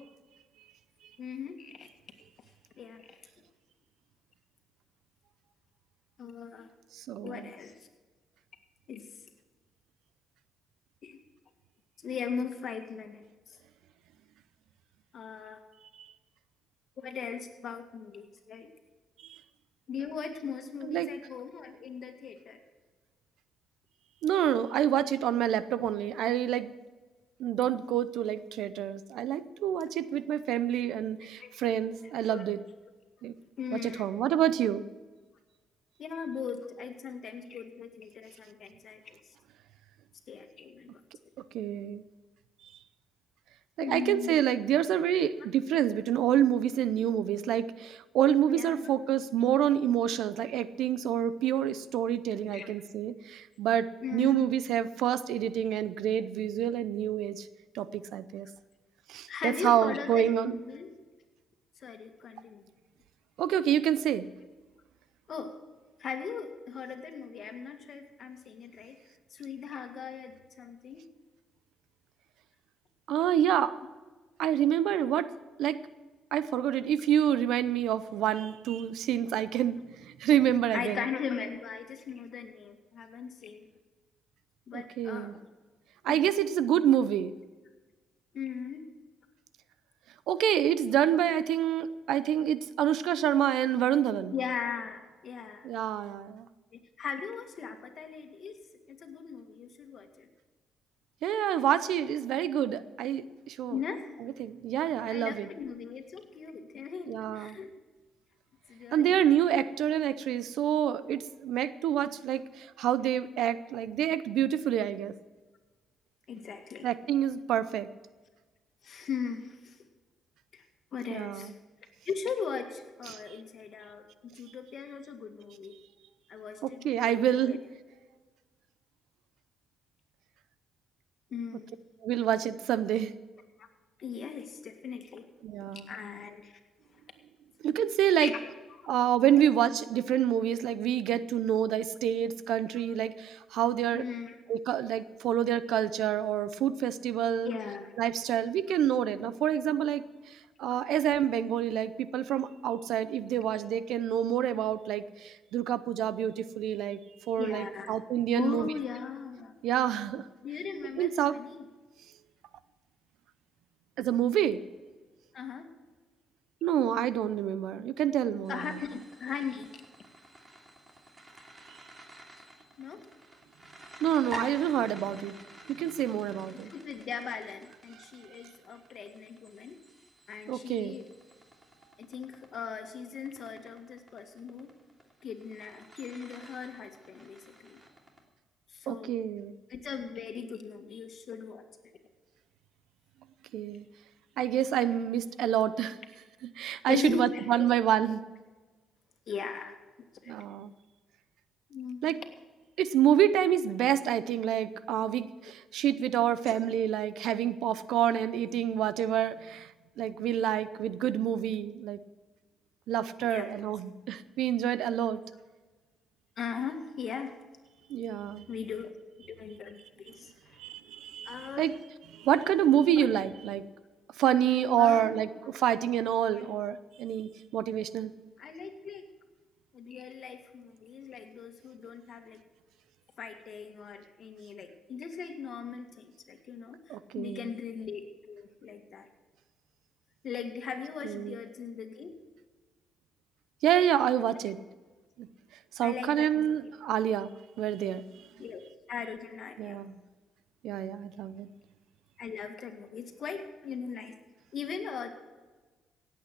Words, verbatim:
Mm-hmm. Yeah. Uh, so what else? It's we have moved five minutes. Uh, what else about movies? Like, do you watch most movies like at home or in the theater? No, no, no. I watch it on my laptop only. I like don't go to like theaters. I like to watch it with my family and friends. I loved it. Like, watch at home. What about you? Yeah, both. I sometimes go to the theater, sometimes I just stay at home and watch it. Okay. Like I can say like there's a very difference between old movies and new movies. Like old movies are Yeah. focused more on emotions like actings or pure storytelling, I can say, but new Mm. movies have fast editing and great visual and new age topics, I guess. Have That's you how heard of going any on. movie? Sorry, continue. Okay, okay, you can say. Oh, have you heard of that movie? I'm not sure if I'm saying it right. Sweet Haga or something. Ah, yeah. I remember what, like, I forgot it. If you remind me of one, two scenes, I can remember I again. can't remember. I just know the name. I haven't seen. But Okay. uh, I guess it's a good movie. mm, Okay, it's done by I think I think it's Anushka Sharma and Varun Dhawan. yeah, yeah. Yeah, yeah, yeah. Have you watched Lapata Ladies? It's a good movie. You should watch it. Yeah, yeah, watch it. It's very good. I show No? everything. Yeah, yeah, I I love love that it. movie. It's so cute. Yeah. It's And they are really new actor and actress, so it's make to watch like how they act. Like they act beautifully, I guess. exactly. Acting is perfect. Hmm. What else? Yeah. You should watch uh, Inside Out. Zootopia is also a good movie. I watched it Okay, I will. yesterday. Okay, Mm. we'll watch it someday. Yes, definitely. Yeah. And You can say like uh, when we watch different movies, like we get to know the states, country, like how they are mm, they cu- like follow their culture or food festival, yeah, lifestyle. We can know that. Now, for example, like uh, as I am Bengali, like people from outside, if they watch, they can know more about like Durga Puja beautifully, like for like yeah. South Indian Oh, movies. yeah. Yeah, Do you remember in South Sunny? as a movie. Uh huh. No, I don't remember. You can tell more about it. Kahani. Kahani. No? No, no, no, I haven't heard about it. You can say more about it. It's Vidya Balan, and she is a pregnant woman, and Okay. she, I think, uh, she's in search of this person who kidnapped, killed her husband, basically. So Okay. it's a very good movie. You should watch it. Okay. I guess I missed a lot. I should watch it one by one. Yeah. Uh, like it's movie time is best, I think. Like uh, we sit with our family, like having popcorn and eating whatever like we like with good movie, like laughter Yeah. and all. We enjoyed a lot. Uh huh. Yeah. Yeah. We do. We do enjoy movies. Uh, Like what kind of movie you like? Like funny or uh, like fighting and all or any motivational? I like like real life movies, like those who don't have like fighting or any like just like normal things, like you know, we can Okay. relate to like that. Like, have you watched Okay. Dear Zindagi? Yeah, yeah, yeah, I watch it. I Shahrukh like Khan that and movie. Alia were there. Yes, Shahrukh and Alia. Yeah, yeah, yeah, I love it. I love that movie. It's quite you know nice. Even uh,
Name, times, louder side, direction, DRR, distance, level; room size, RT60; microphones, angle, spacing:
voice 1, 1.2-1.9 2.8-3.2 6.2-6.7 7.2-7.7 8.9-9.1 11.0-11.2 12.0-13.6 15.1-15.6 17.0-18.7 19.9-22.6 31.4-31.5 32.3-32.5 33.6-34.1 36.0-39.2 40.3-41.0 43.8-44.3 48.6-48.9 52.5-52.7 54.0-54.6 59.3-60.9 61.8-62.7 65.3-65.5 66.0-69.0 69.3-71.1 80.7-83.7 84.7-85.5 86.0-86.3 88.3-88.9 91.1-91.2 94.3-95.7 96.7-98.6 98.9-100.3 103.7-104.1 105.1-107.7 108.7-109.6 116.3-116.9 118.8-119.8 120.5-120.6 120.9-121.5 122.1-125.7 126.3-127.6 131.3-131.7 133.6-133.7 134.0-135.3 135.6-136.5 138.2-138.3 138.8-138.9 143.9-144.4 147.4-147.9 150.7-150.8 157.4-158.0 158.3-159.5 160.4-161.6 165.3-165.7 168.5-169.7 172.8-173.0 176.5-179.8 180.3-181.1 182.0-184.7 185.2-187.8 188.7-189.1 189.7-191.6 196.9-197.7 199.3-199.8 200.2-200.3 201.7-202.2 206.5-206.6 213.3-213.5 216.4-217.3 218.5-220.6 221.2-221.7 223.0-223.1 224.8-225.2 226.3-226.4 228.4-229.0 229.7-232.4 233.2-239.1 240.2-242.1 245.8-246.7 248.4-249.8 252.2-254.1 254.5-255.1, left 6 dB, 60° left, 5 dB, 1.9 m, -39 dB
voice 2, 6.9-7.5 19.3-19.4 20.8-21.1 24.2-26.7 27.4-32.6 33.2-33.3 33.7-34.8 41.5-42.0 43.8-57.5 57.7-58.5 59.1-60.6 63.4-64.3 73.1-73.7 74.4-75.3 75.6-75.8 76.3-81.0 84.7-85.4 86.0-87.3 90.3-94.3 95.6-96.5 101.2-103.8 104.2-105.5 107.1-107.6 108.9-115.1 116.8-117.9 121.1-121.5 123.1-123.2 126.6-127.6 132.0-133.1 135.4-135.9 137.6-138.3 138.9-144.0 144.5-147.5 148.0-157.0 157.3-158.7 159.6-160.3 161.0-161.4 164.0-164.6 166.6-168.6 174.0-175.3 175.7-176.7 180.5-181.0 188.9-189.5 193.5-193.8 194.4-196.0 196.6-198.2 200.3-200.7 202.0-202.2 202.8-209.7 210.0-212.0 212.9-215.2 217.9-218.5 220.6-221.7 222.1-223.6 224.2-225.3 225.5-228.1 236.9-237.5 241.0-241.4 243.6-244.6 245.2-245.3 245.8-247.3 247.6-248.0 249.6-250.0 250.6-251.5, right 10 dB, 85° right, 15 dB, 0.6 m, -28 dB
sound 1, 168.4-188.2, right 1 dB, 20° right, 2.9 m, -50 dB
17.0 x 8.6 x 6.0 m, 1.3 s
cardioid pair, 90°, 0 cm